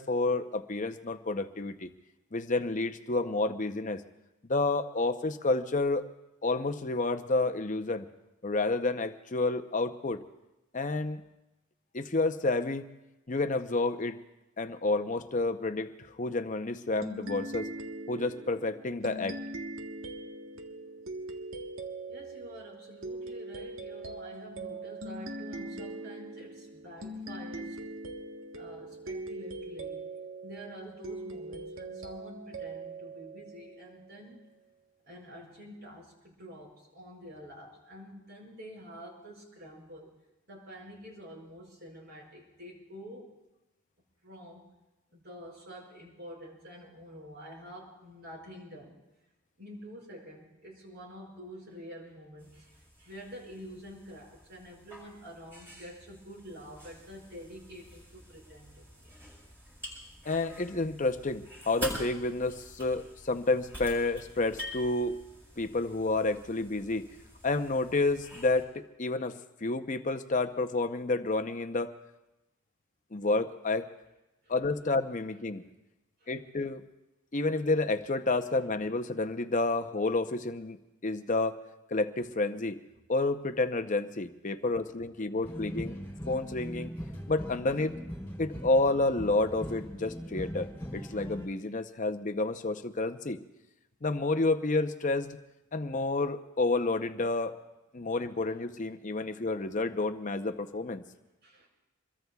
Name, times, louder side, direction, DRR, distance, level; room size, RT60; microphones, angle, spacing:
voice 1, 0.0-1.9 2.3-4.0 4.5-6.1 6.4-8.1 8.4-10.2 10.7-11.2 11.9-12.9 13.3-14.2 14.6-17.7 18.1-19.4 60.3-65.2 65.6-67.1 67.4-71.9 73.1-73.9 74.5-75.6 76.3-76.8 77.3-81.6 81.9-82.8 83.1-86.0 86.3-86.9 87.3-88.0 88.4-93.4 94.0-95.4 95.7-97.6 97.9-101.0, left 2 dB, 35° left, 8 dB, 0.7 m, -30 dB
sound 1, 17.0-34.2, right 2 dB, 65° right, 1.2 m, -41 dB
voice 2, 22.1-27.8 28.5-30.1 30.4-34.4 35.0-40.1 40.5-43.3 44.2-44.7 45.1-49.0 49.6-59.1 74.4-74.5 76.2-76.4 84.8-85.1 85.7-85.8 101.4-101.7, equal, 50° right, -1 dB, 5.4 m, -48 dB
sound 2, 52.4-68.6, equal, 10° right, 7.6 m, -46 dB
sound 3, 85.4-91.5, equal, 10° left, 3.2 m, -40 dB
26.0 x 22.0 x 2.3 m, 0.97 s
head